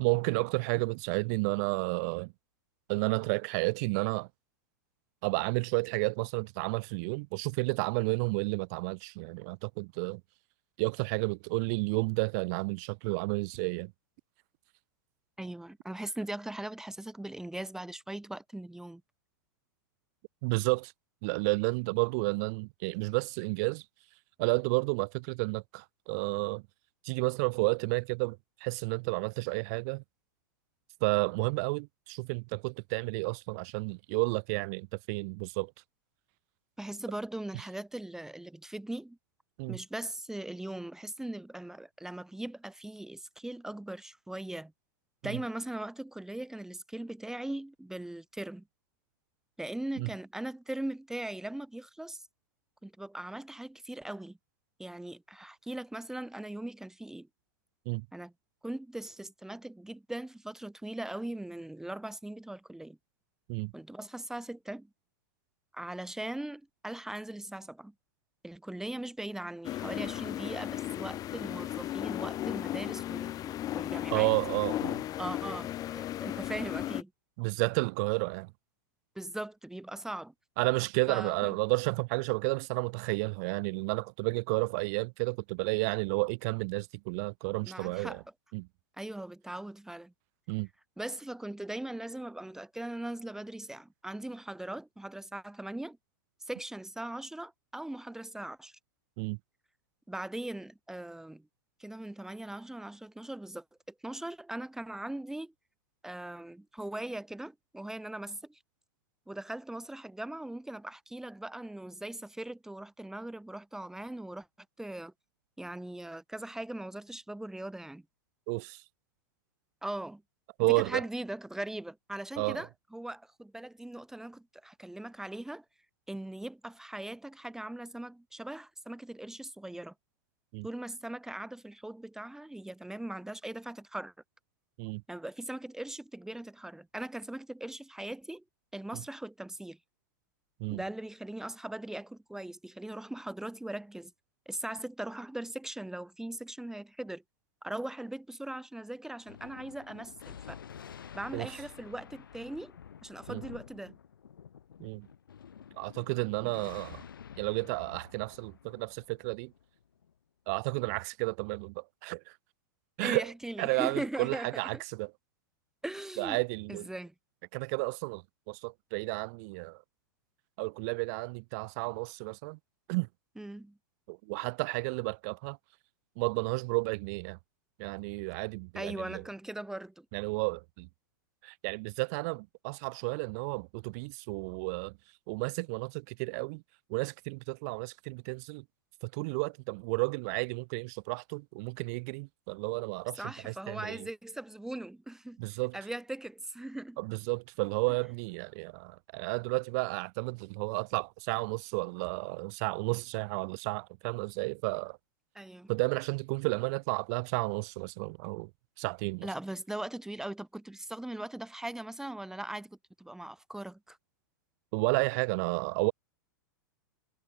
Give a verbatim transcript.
ممكن اكتر حاجه بتساعدني ان انا ان انا اتراك حياتي، ان انا ابقى عامل شويه حاجات مثلا تتعمل في اليوم، واشوف ايه اللي اتعمل منهم وايه اللي ما اتعملش. يعني اعتقد آه، دي اكتر حاجه بتقول لي اليوم ده كان عامل شكله عامل ازاي يعني. ايوه، انا بحس ان دي اكتر حاجه بتحسسك بالانجاز بعد شويه وقت من اليوم. بالظبط. لا، لان انت برضو لان يعني مش بس انجاز، على قد برضو مع فكره انك آه تيجي مثلا في وقت ما كده بتحس ان انت ما عملتش اي حاجه. فمهم قوي تشوف انت كنت بتعمل ايه اصلا عشان يقول لك يعني انت فين بالظبط. بحس برضو من الحاجات اللي اللي بتفيدني، مم. مش بس اليوم. بحس ان بيبقى م- لما بيبقى في سكيل اكبر شويه. مم. دايما مثلا وقت الكليه كان السكيل بتاعي بالترم، لان مم. كان انا الترم بتاعي لما بيخلص كنت ببقى عملت حاجات كتير قوي. يعني هحكي لك مثلا انا يومي كان فيه ايه. مم. انا كنت سيستماتيك جدا في فتره طويله قوي من الاربع سنين بتوع الكليه. مم. كنت بصحى الساعه ستة علشان الحق انزل الساعه سبعة. الكليه مش بعيده عني، حوالي عشرين دقيقه، بس وقت الموظفين وقت المدارس وال- اه، والجامعات. اه، اه اه، انت فاهم اكيد. بالذات القاهره يعني. بالظبط، بيبقى صعب. انا مش ف كده، انا انا ما اقدرش افهم حاجه شبه كده، بس انا متخيلها يعني، لان انا كنت باجي القاهره في ايام كده كنت بلاقي يعني اللي هو ايه كم الناس دي كلها، القاهره مش معاك طبيعيه حق. يعني. مم. ايوه، هو بالتعود فعلا. مم. بس فكنت دايما لازم ابقى متاكده ان انا نازله بدري ساعه. عندي محاضرات، محاضره الساعه تمانية، سيكشن الساعه عشرة، او محاضره الساعه عشرة. مم. بعدين آم، كده من تمانية ل عشرة، من عشرة ل اتناشر، بالظبط اتناشر انا كان عندي آم، هوايه كده، وهي ان انا امثل. ودخلت مسرح الجامعه، وممكن ابقى احكي لك بقى انه ازاي سافرت ورحت المغرب ورحت عمان ورحت يعني آه، كذا حاجه مع وزاره الشباب والرياضه يعني. اوف. اه، دي حوار كانت ده. حاجة جديدة، كانت غريبة. علشان اه. كده هو خد بالك، دي النقطة اللي أنا كنت هكلمك عليها. إن يبقى في حياتك حاجة عاملة سمك شبه سمكة القرش الصغيرة. مم. طول ما السمكة قاعدة في الحوض بتاعها هي تمام، ما عندهاش أي دافع تتحرك. مم. لما بيبقى في سمكة قرش بتجبرها تتحرك. أنا كان سمكة القرش في حياتي المسرح والتمثيل. مم. ده اللي بيخليني أصحى بدري، أكل كويس، بيخليني أروح محاضراتي وأركز. الساعة ستة أروح أحضر سيكشن لو في سيكشن هيتحضر. أروح البيت بسرعة عشان أذاكر، عشان أنا عايزة أمثل. بعمل اي حاجه اوف. في الوقت التاني عشان مم. افضي الوقت ده. مم. اعتقد ان انا يعني لو جيت احكي نفس الفكره نفس الفكره دي، اعتقد العكس كده تماما بقى. ايه، احكي لي. انا بعمل كل حاجه عكس ده. ده عادي ال- ازاي؟ كده كده اصلا المواصلات بعيده عني، او الكليه بعيده عني بتاع ساعه ونص مثلا. امم. وحتى الحاجه اللي بركبها ما اضمنهاش بربع جنيه يعني. يعني عادي يعني ايوه، انا ال- كان كده برضو. يعني هو يعني بالذات انا اصعب شويه لان هو اتوبيس و... وماسك مناطق كتير قوي، وناس كتير بتطلع وناس كتير بتنزل. فطول الوقت انت والراجل عادي ممكن يمشي براحته وممكن يجري، فاللي هو انا ما اعرفش انت صح، عايز فهو تعمل عايز ايه. يكسب زبونه. بالظبط. ابيع تيكتس. بالظبط، فاللي هو يا ابني يعني يعني انا دلوقتي بقى اعتمد اللي هو اطلع ساعه ونص ولا ساعه ونص، ساعه ولا ساعه، فاهم ازاي؟ ف... ايوه. فدايما عشان تكون في الامان اطلع قبلها بساعه ونص مثلا او ساعتين لا، مثلا. بس ده وقت طويل قوي. طب كنت بتستخدم الوقت ده في حاجه مثلا، ولا لا عادي كنت بتبقى مع افكارك؟ ولا اي حاجه. انا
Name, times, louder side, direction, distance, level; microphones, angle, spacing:
voice 1, 0.0-2.3 2.9-4.3 5.2-10.2 10.8-13.9 20.4-20.9 21.2-23.8 24.4-26.6 27.0-30.0 31.0-35.7 39.6-39.8 45.2-45.4 50.0-50.1 57.9-58.0 63.5-63.7 74.1-75.0 77.4-78.5 80.6-88.2 88.5-88.7 90.5-90.7 99.2-99.4 118.5-118.8 120.6-121.0 122.4-122.6 130.5-130.7 134.8-135.0 138.9-139.0 140.6-140.8 151.3-151.5 153.3-153.4 154.8-155.1 155.8-157.0 157.4-159.5 160.5-162.2 163.0-163.3 163.6-165.1 166.2-166.9 167.5-168.2 168.5-169.8 170.6-172.6 172.9-173.1 174.1-175.6 176.2-177.4 177.8-179.2 180.1-180.9 181.4-184.9 185.3-186.6 186.9-188.6 189.0-194.1 195.4-195.8 197.0-205.0 205.7-208.5 208.8-209.3 214.7-215.9, right 30 dB, 50° right, 1.0 m, -31 dB
voice 2, 15.4-19.0 36.8-39.2 39.7-44.7 45.2-48.7 49.6-52.2 52.8-54.4 54.8-57.3 58.1-58.3 58.6-63.0 63.7-64.9 65.7-67.9 68.4-74.3 75.2-77.1 79.2-80.3 81.1-81.6 87.7-88.2 89.0-90.1 91.0-96.0 96.5-98.8 100.1-101.5 101.8-105.5 106.0-108.6 109.3-114.5 114.8-115.1 115.6-118.0 119.8-120.2 120.6-125.6 126.1-129.9 130.6-134.1 135.1-138.4 138.7-139.8 140.7-144.1 144.5-147.2 147.6-150.6 151.1-152.7 153.0-153.9 156.4-156.5 163.0-164.7 165.8-166.4 166.7-167.1 173.4-173.8 178.8-180.1 193.2-195.4 195.7-197.0 205.3-205.7 209.2-214.0, right 1 dB, 5° right, 3.8 m, -40 dB
sound 1, 69.6-77.0, left 13 dB, 35° left, 1.8 m, -35 dB
Thunder, 149.2-160.1, left 8 dB, 80° left, 5.9 m, -50 dB
hypercardioid pair, 110°, 11 cm